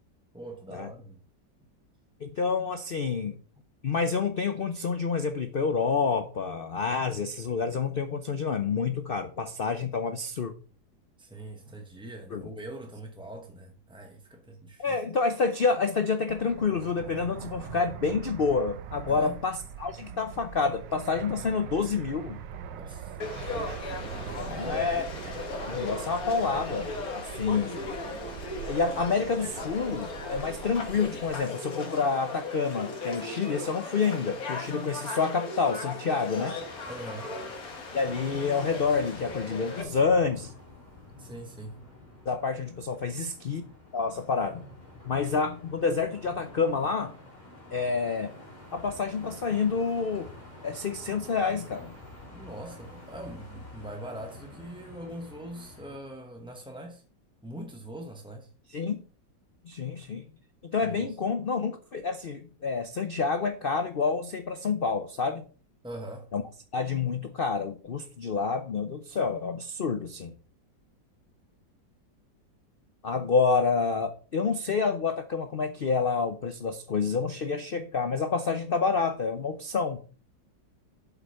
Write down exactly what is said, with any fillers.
Pô, que da tá? hora. Então, assim, mas eu não tenho condição de, um exemplo, ir para Europa, Ásia, esses lugares eu não tenho condição de ir, não. É muito caro. Passagem tá um absurdo. Sim, estadia. O euro tá muito alto, né? Aí fica É, difícil. então a estadia, a estadia até que é tranquilo, viu? Dependendo de onde você for ficar, é bem de boa. Agora, É. passagem que tá facada. Passagem tá saindo doze mil. Nossa. É, o negócio é uma paulada. Assim. E a América do Sul é mais tranquilo. Tipo, um exemplo, se eu for pra Atacama, que é no Chile, esse eu não fui ainda. Porque o Chile eu conheci só a capital, Santiago, né? Aham. E ali ao redor, ali, que é a Cordilheira dos Andes, Sim, sim. da parte onde o pessoal faz esqui, tal, essa parada. Mas a, no deserto de Atacama lá, é, a passagem tá saindo é seiscentos reais, cara. Nossa. É mais barato do que alguns voos ah, nacionais. Muitos voos nacionais. Sim, sim, sim. Então é bem Nossa. com. Não, nunca fui. É assim, é, Santiago é caro igual você ir para São Paulo, sabe? Aham. É uma cidade muito cara. O custo de lá, meu Deus do céu, é um absurdo, assim. Agora, eu não sei a- o Atacama como é que é lá o preço das coisas. Eu não cheguei a checar, mas a passagem tá barata, é uma opção.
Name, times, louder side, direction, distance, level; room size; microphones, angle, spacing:
voice 1, 0.3-1.2 11.2-15.0 19.1-19.4 22.7-23.2 24.4-25.3 36.9-37.3 41.2-41.7 52.3-57.0 57.4-58.5 60.8-61.1 65.8-66.3, right 1 dB, 5° right, 0.6 m, -42 dB
voice 2, 2.2-3.3 3.8-10.5 12.3-12.4 14.8-22.4 24.4-25.0 25.7-27.8 28.7-36.5 37.9-40.5 42.3-43.6 43.9-44.6 45.1-47.1 47.7-48.3 48.7-50.3 50.6-51.9 58.7-59.0 59.6-60.2 60.6-65.4 66.3-66.4 66.7-70.3 73.0-80.0, left 5 dB, 75° left, 0.5 m, -28 dB
Fixed-wing aircraft airplane, 16.3-31.4, right 8 dB, 80° right, 1.4 m, -42 dB
Conversation / Crowd, 23.2-39.8, left 3 dB, 50° left, 1.9 m, -37 dB
sound 1, 36.5-56.0, left 2 dB, 25° left, 2.6 m, -49 dB
8.0 x 5.8 x 5.7 m
omnidirectional pair, 2.0 m